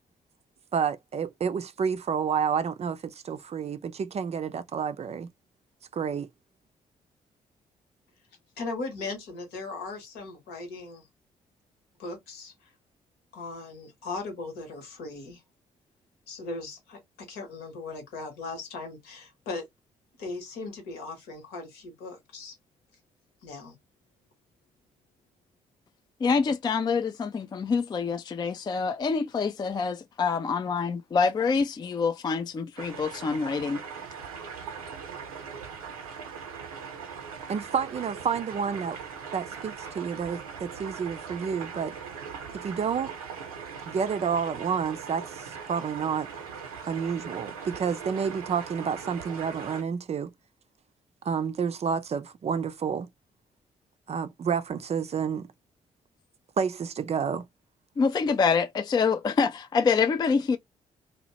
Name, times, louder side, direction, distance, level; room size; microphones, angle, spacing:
voice 1, 0.7-5.3 5.9-6.3 37.5-39.0 39.3-41.9 42.5-43.2 43.9-46.3 46.9-50.3 51.2-53.1 54.1-55.5 56.6-57.4, right 6 dB, 35° right, 0.4 m, -29 dB
voice 2, 8.6-11.1 12.0-12.7 13.3-15.4 16.3-19.7 20.2-22.6 23.4-23.8, left 3 dB, 70° left, 1.0 m, -38 dB
voice 3, 26.2-33.8 58.0-60.6, left 5 dB, 25° left, 0.3 m, -26 dB
sound 1, 32.8-49.8, right 6 dB, 85° right, 0.5 m, -40 dB
2.8 x 2.0 x 2.8 m
figure-of-eight pair, 40°, 18 cm